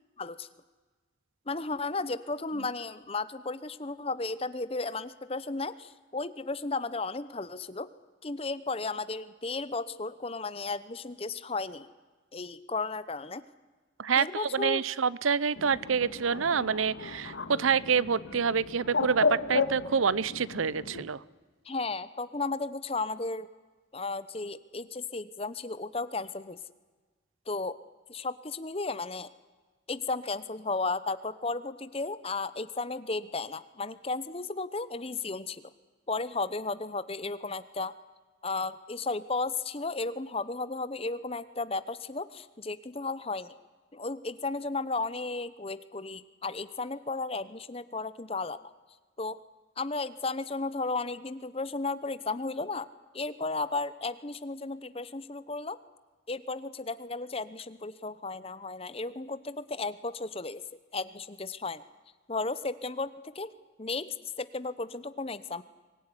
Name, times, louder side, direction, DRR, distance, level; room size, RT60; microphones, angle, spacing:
voice 1, 0.2-0.5 1.5-7.9 8.2-11.9 12.3-13.4 14.2-14.8 21.6-23.5 23.9-26.6 27.5-27.8 28.1-29.3 29.9-35.6 36.1-37.9 38.4-43.5 43.9-48.6 49.2-49.4 49.8-52.9 53.1-55.8 56.3-60.6 60.9-61.8 62.3-63.5 63.8-65.6, left 3 dB, 30° left, 14 dB, 0.9 m, -34 dB
voice 2, 14.0-21.2, right 6 dB, 90° right, 21 dB, 0.7 m, -27 dB
Bird, 15.6-21.1, left 4 dB, 75° left, 1.8 m, -33 dB
24.0 x 19.0 x 9.8 m, 1.3 s
head